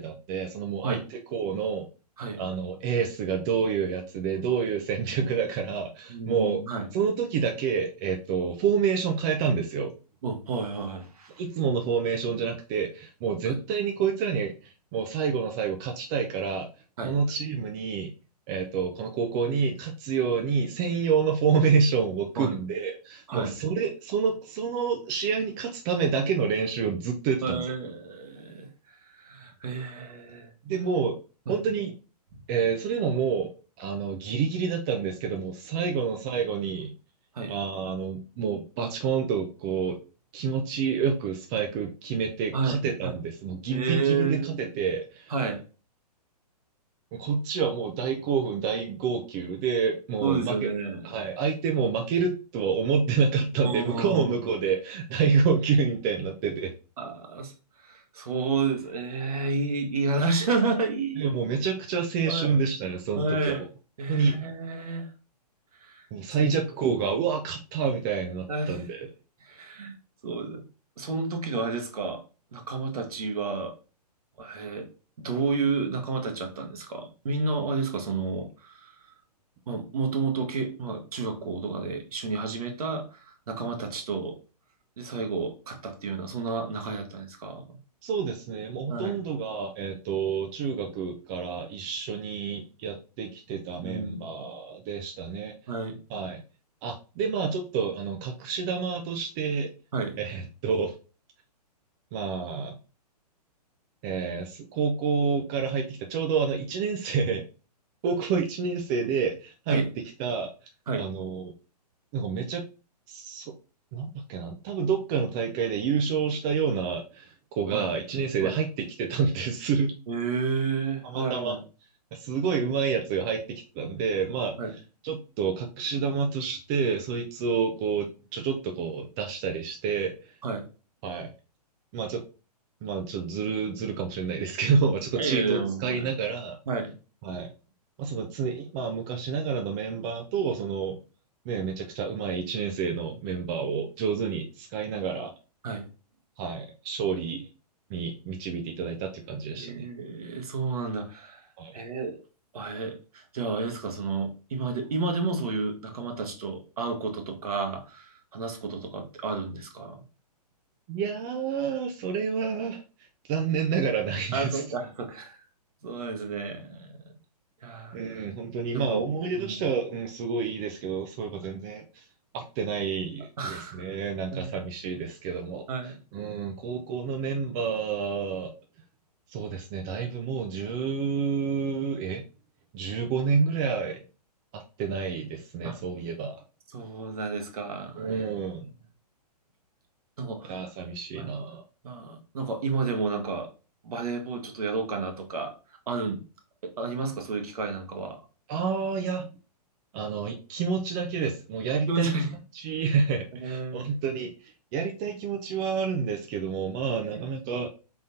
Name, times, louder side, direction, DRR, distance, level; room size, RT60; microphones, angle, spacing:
voice 1, 0.0-1.9 2.4-6.6 6.9-9.9 11.4-16.7 17.0-18.1 18.5-27.6 30.7-31.2 31.5-32.0 32.5-33.5 33.8-36.9 37.5-40.0 40.3-45.3 47.1-50.7 51.0-56.7 61.2-63.7 64.1-64.4 66.1-69.1 88.0-95.5 96.1-96.4 96.8-99.7 100.2-100.9 102.1-102.8 104.0-107.4 108.0-109.9 110.2-110.5 111.0-111.5 112.1-112.7 113.1-113.5 113.9-119.9 121.0-121.6 122.1-124.6 125.0-128.1 128.3-130.1 131.0-131.3 131.9-132.2 132.8-136.6 137.2-137.5 138.0-141.0 141.5-145.3 146.4-147.5 147.9-149.9 151.6-151.7 160.9-162.8 163.3-164.6 167.9-172.0 172.3-178.5 179.3-182.2 182.7-184.0 184.5-186.4 188.0-188.7 190.5-191.6 198.5-199.3 199.9-202.1 202.5-204.3 204.7-207.7, right 6 dB, 30° right, 3 dB, 0.5 m, -28 dB
voice 2, 6.1-6.9 10.2-11.4 13.5-13.6 17.0-17.1 22.4-22.5 23.3-23.5 27.4-30.5 31.5-31.6 37.3-37.5 42.5-43.1 43.7-44.6 45.3-45.6 50.2-51.1 53.6-54.3 57.0-57.5 57.8-61.3 62.2-62.6 63.1-63.7 64.0-65.1 65.8-66.1 66.4-66.6 68.5-68.8 69.4-69.9 70.2-70.6 71.0-72.2 72.5-73.7 74.4-74.9 75.2-79.0 79.7-84.4 85.0-87.8 88.9-89.2 93.8-94.3 95.7-96.0 99.9-100.2 109.7-109.9 110.9-111.1 117.7-117.9 118.4-118.5 120.1-121.6 124.6-124.7 130.4-130.7 135.1-136.1 136.7-137.0 145.6-145.9 149.5-151.5 151.7-152.2 152.5-160.0 164.3-165.4 165.8-167.1 167.6-168.2 168.7-169.1 169.4-169.6 171.4-171.5 173.4-173.9 174.3-174.5 175.7-176.0 185.6-185.8 186.7-188.3 188.6-188.7 190.2-190.7 191.2-191.3 191.8-193.5 193.8-195.5 195.9-196.2 196.6-198.2 201.9-202.3 203.4-203.9 207.1-207.2, right 4 dB, 65° right, 4 dB, 1.2 m, -31 dB
4.0 x 3.7 x 2.6 m, 0.33 s
figure-of-eight pair, 125°, 21 cm